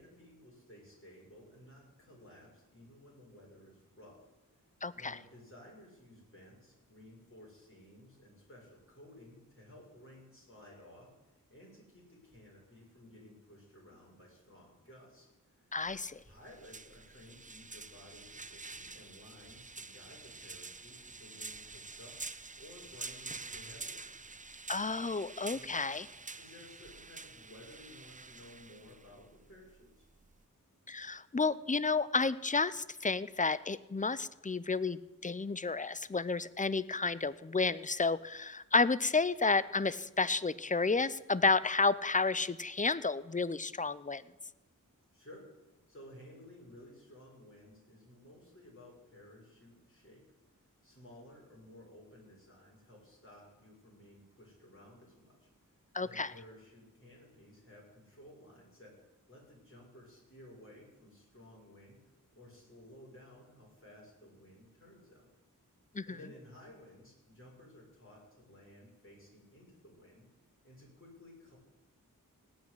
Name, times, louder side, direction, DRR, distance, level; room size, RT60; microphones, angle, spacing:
voice 1, 0.0-4.2 4.9-15.7 16.2-22.2 22.6-24.1 25.5-26.0 26.4-30.0 45.1-45.5 45.9-50.3 50.8-58.9 59.3-62.0 62.3-65.3 66.0-70.3 70.6-71.6, left 1 dB, 40° left, -4 dB, 7.0 m, -56 dB
voice 2, 4.8-5.2 15.7-16.2 24.7-26.1 30.9-44.2 55.9-56.3 65.9-66.2, left 4 dB, 25° left, 18 dB, 0.6 m, -31 dB
sound 1, 15.8-30.4, right 3 dB, 25° right, 0.5 m, -48 dB
17.5 x 6.2 x 9.7 m, 1.0 s
wide cardioid pair, 45°, 34 cm